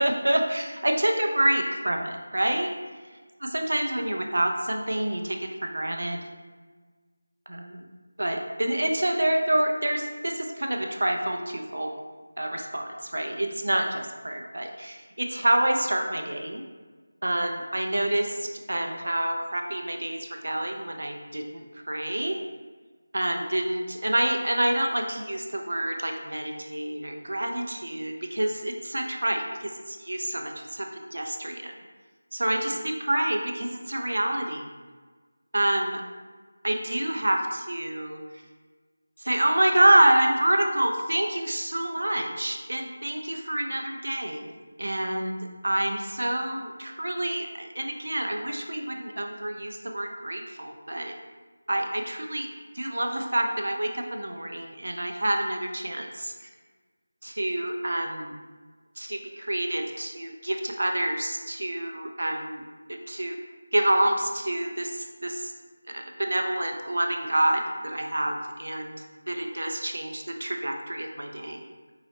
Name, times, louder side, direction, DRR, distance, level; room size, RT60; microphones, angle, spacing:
voice 1, 0.0-2.7 3.5-6.2 7.5-7.7 8.2-11.9 12.4-16.6 17.2-22.4 23.1-31.7 32.3-34.7 35.5-36.0 36.6-38.2 39.2-44.5 44.8-51.1 51.7-52.5 52.7-56.3 57.2-58.3 59.0-62.6 62.9-63.4 63.7-65.5 65.9-68.9 69.3-71.6, right 1 dB, 75° right, 3 dB, 0.4 m, -27 dB
4.6 x 2.0 x 2.8 m, 1.4 s
figure-of-eight pair, 170°, 0 cm